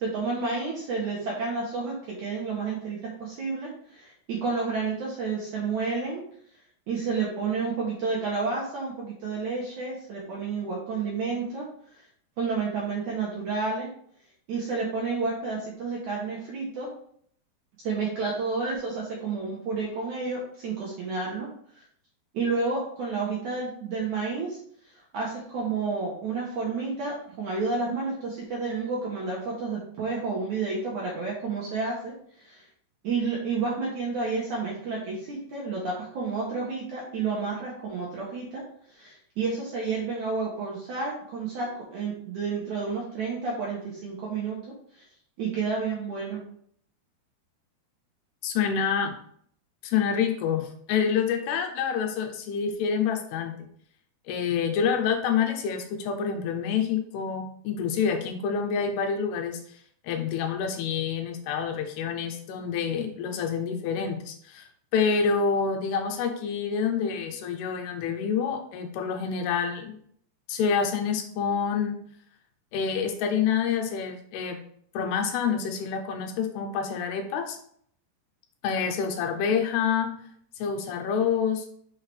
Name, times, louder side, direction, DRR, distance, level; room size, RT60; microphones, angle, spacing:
voice 1, 0.0-3.7 4.3-6.2 6.9-11.6 12.4-13.9 14.5-16.9 17.8-21.5 22.3-24.6 25.1-32.1 33.0-38.6 39.0-44.6 45.4-46.4, right 4 dB, 70° right, -4 dB, 1.9 m, -30 dB
voice 2, 48.4-49.2 49.8-53.7 54.3-59.6 60.0-70.0 70.5-72.0 72.7-74.6 74.9-77.6 78.6-80.1 80.6-81.7, left 6 dB, 80° left, 5 dB, 2.6 m, -27 dB
6.4 x 4.6 x 3.3 m, 0.63 s
omnidirectional pair, 4.8 m